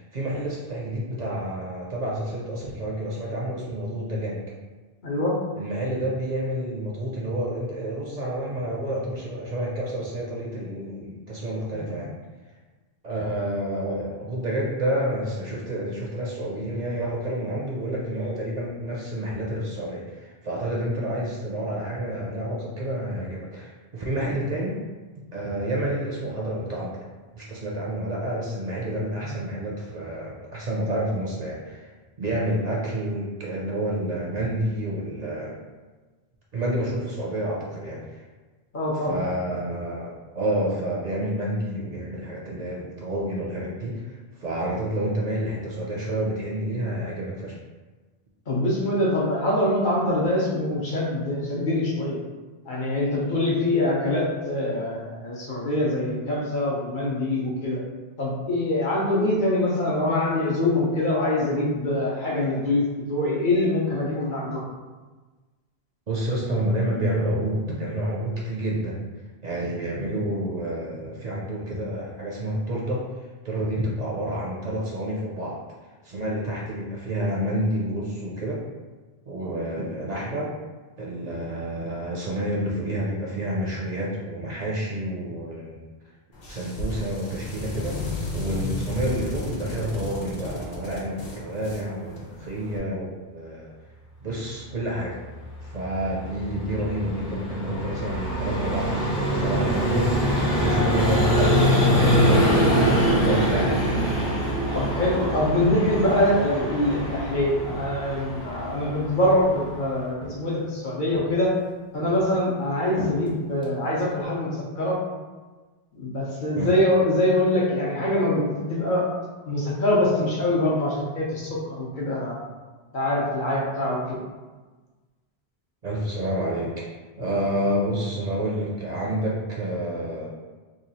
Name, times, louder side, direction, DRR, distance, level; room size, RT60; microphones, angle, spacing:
voice 1, 0.0-4.4 5.6-12.1 13.0-24.8 25.2-27.0 27.3-31.9 32.2-35.5 36.5-38.2 38.9-47.5 66.1-69.0 69.4-73.0 73.4-75.6 76.0-78.6 79.3-80.5 81.0-85.9 86.5-93.7 94.2-95.2 95.6-102.5 103.2-103.7 116.5-116.7 125.8-126.8 127.2-130.3, right 1 dB, 50° right, -4 dB, 0.6 m, -29 dB
voice 2, 5.0-5.3 11.8-11.9 29.2-29.3 38.7-39.2 48.5-52.2 52.6-57.8 58.2-62.8 63.1-64.6 69.9-70.0 104.7-111.5 111.9-114.5 114.8-115.0 115.9-119.1 119.5-122.3 122.9-124.2 127.2-127.3, left 1 dB, 55° left, -4 dB, 0.8 m, -24 dB
sound 1, 86.3-92.8, left 2 dB, 85° left, 1.1 m, -33 dB
Vehicle, 95.4-110.0, equal, 35° left, 1.0 m, -24 dB
Walk footsteps, 106.6-107.2 107.7-108.7 109.2-109.8 110.2-110.7 111.1-111.7 112.0-114.2, equal, 5° left, 0.5 m, -41 dB
3.0 x 2.3 x 4.0 m, 1.3 s
omnidirectional pair, 1.1 m